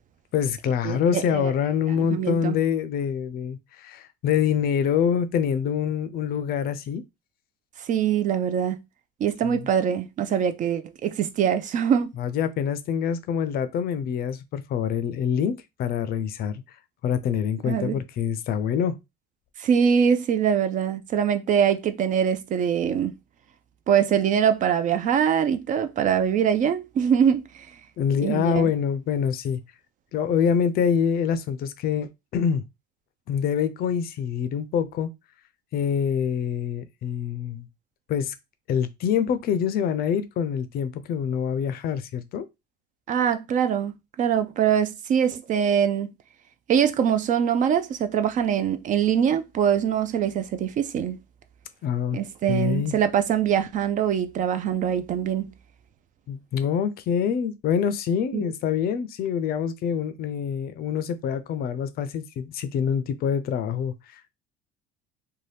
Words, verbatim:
Pues Eh, claro, se eh, eh, ahorran un montón alojamiento. de de de de dinero teniendo un un lugar así. Sí, la verdad. Y está muy Sí. padre, no sabía que existía eso. Vaya, apenas tengas como el dato, me envías, por favor, el el link para revisar, para tener en A cuenta, ver. porque está bueno. Sí, sí, la verdad. Solamente hay que tener, este, de, pues, el dinero para viajar y todo, para vivir allá. Li Y ah, ya. bueno, bueno, sí. Lo obviamente ahí el asunto es que debe coincidir un poco, eh, eh, pues, el tiempo que ellos se van a ir con el tiempo que uno va a viajar, ¿cierto? Ah, claro, claro, pero sí, este, ellos como son nómadas, o sea, trabajan en en línea, pues no se les hace difícil. Ah, Este, se okey. la pasan viajando y trabajando ahí también. Okey, bueno, sí, Sí. está bien. Sí, digamos que un eh, uno se puede acomodar más fácil si si tiene un tipo de trabajo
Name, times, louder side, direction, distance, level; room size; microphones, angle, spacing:
voice 1, 0.3-7.0 9.4-9.6 12.2-16.6 17.0-19.0 28.0-29.6 30.1-32.6 33.3-35.1 35.7-37.7 38.1-38.3 38.7-42.5 51.8-52.2 52.5-53.0 56.3-64.3, left 7 dB, 50° left, 0.4 m, -25 dB
voice 2, 0.8-1.5 2.0-2.6 7.8-8.8 9.2-12.1 17.6-18.0 19.6-23.1 23.9-27.7 28.2-28.7 43.1-46.1 46.7-51.2 52.1-55.5 58.3-58.5, right 8 dB, 40° right, 0.4 m, -23 dB
2.7 x 2.2 x 3.2 m
supercardioid pair, 110°, 20 cm